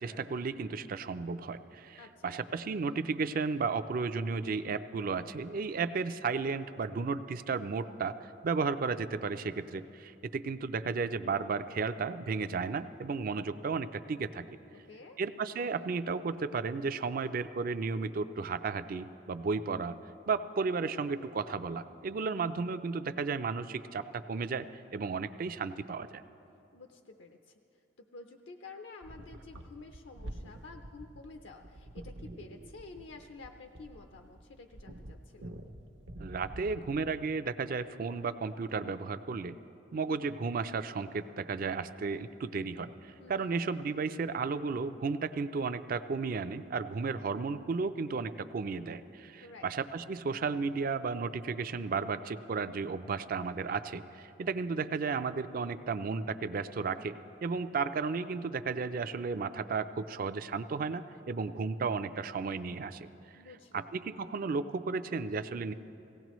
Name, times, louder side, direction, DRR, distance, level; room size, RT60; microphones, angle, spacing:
voice 1, 0.0-14.4 15.2-19.9 20.3-24.7 24.9-26.2 36.2-39.6 39.9-57.1 57.4-63.1 63.7-65.7, right 4 dB, 50° right, 12 dB, 0.4 m, -34 dB
voice 2, 2.0-2.4 14.7-15.2 26.7-27.6 28.0-35.7 43.2-43.6 49.4-49.7 63.4-64.0, left 3 dB, 70° left, 5 dB, 0.5 m, -50 dB
sound 1, 29.0-37.3, right 1 dB, 75° right, 0.8 m, -47 dB
18.0 x 17.0 x 3.1 m, 2.8 s
head